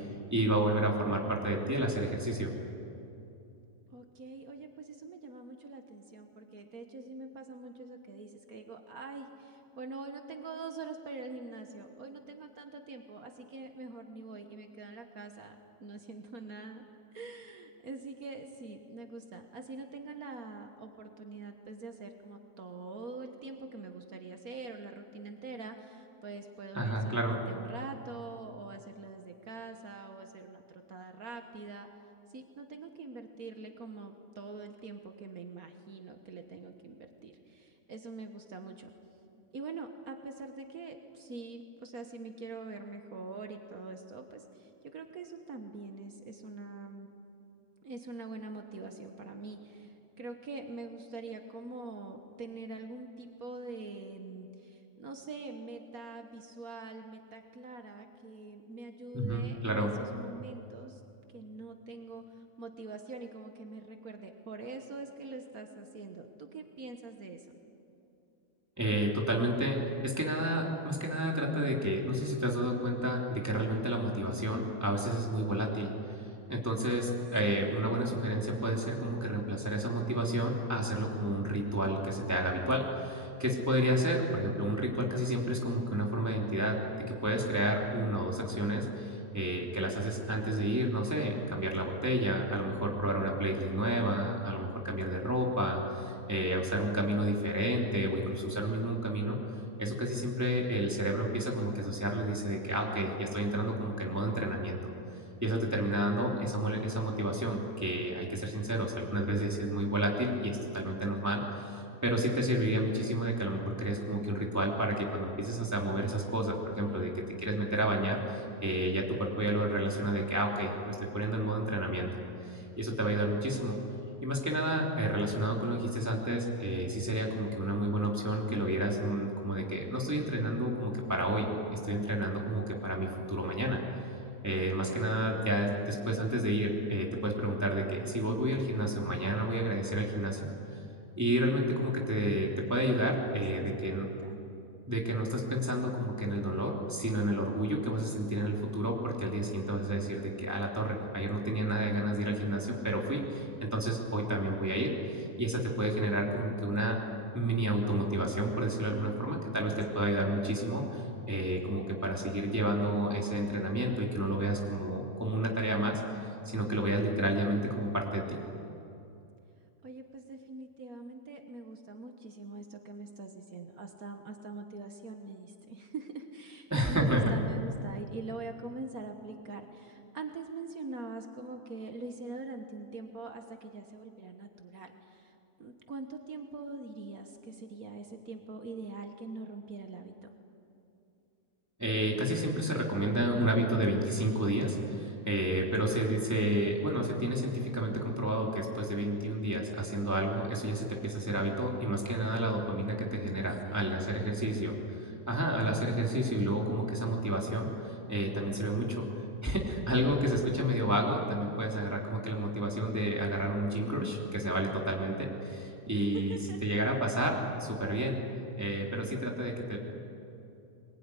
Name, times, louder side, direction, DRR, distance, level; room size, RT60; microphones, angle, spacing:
voice 1, 0.3-2.5 26.7-27.4 59.1-60.0 68.8-76.2 76.5-86.8 87.1-99.4 99.8-104.9 105.4-123.8 124.2-131.5 131.8-133.8 134.4-140.5 141.2-144.1 144.9-157.0 157.3-168.4 176.7-177.3 191.8-209.1 209.4-218.2 218.6-219.8, right 1 dB, 10° right, -1 dB, 3.2 m, -31 dB
voice 2, 3.9-16.8 17.1-31.9 32.3-38.9 39.5-47.1 47.8-61.0 61.3-67.5 77.4-78.2 92.7-93.4 115.9-117.3 143.0-144.4 158.9-159.6 159.9-160.3 169.8-185.3 185.6-190.3 203.2-204.2 215.9-216.6, right 3 dB, 70° right, 5 dB, 1.8 m, -44 dB
22.5 x 21.0 x 9.8 m, 2.7 s
omnidirectional pair, 1.6 m